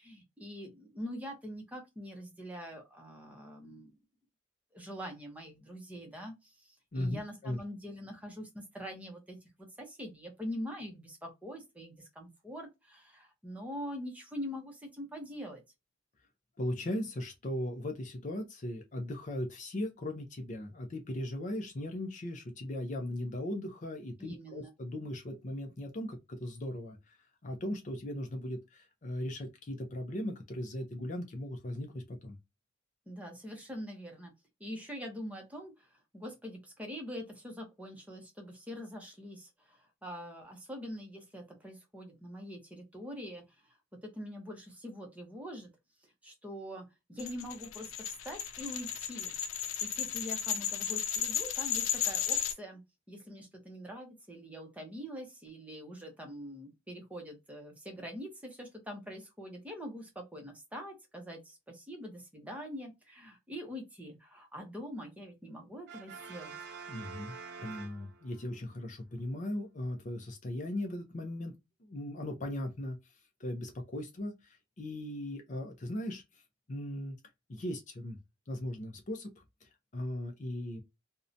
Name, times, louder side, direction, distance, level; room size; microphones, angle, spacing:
voice 1, 0.0-4.0 4.7-15.6 24.2-24.7 33.1-34.3 34.6-43.8 44.0-45.7 46.2-49.3 49.8-52.8 53.1-66.6, equal, 5° right, 0.6 m, -44 dB
voice 2, 6.9-7.6 16.6-27.2 27.4-32.4 66.9-71.6 71.8-73.0 73.4-76.4 76.7-77.2 77.5-78.2 78.5-80.8, left 1 dB, 40° left, 0.5 m, -38 dB
sound 1, 47.2-52.5, left 9 dB, 85° left, 0.5 m, -34 dB
Brass instrument, 65.9-68.5, right 5 dB, 55° right, 0.3 m, -46 dB
2.6 x 2.1 x 2.5 m
head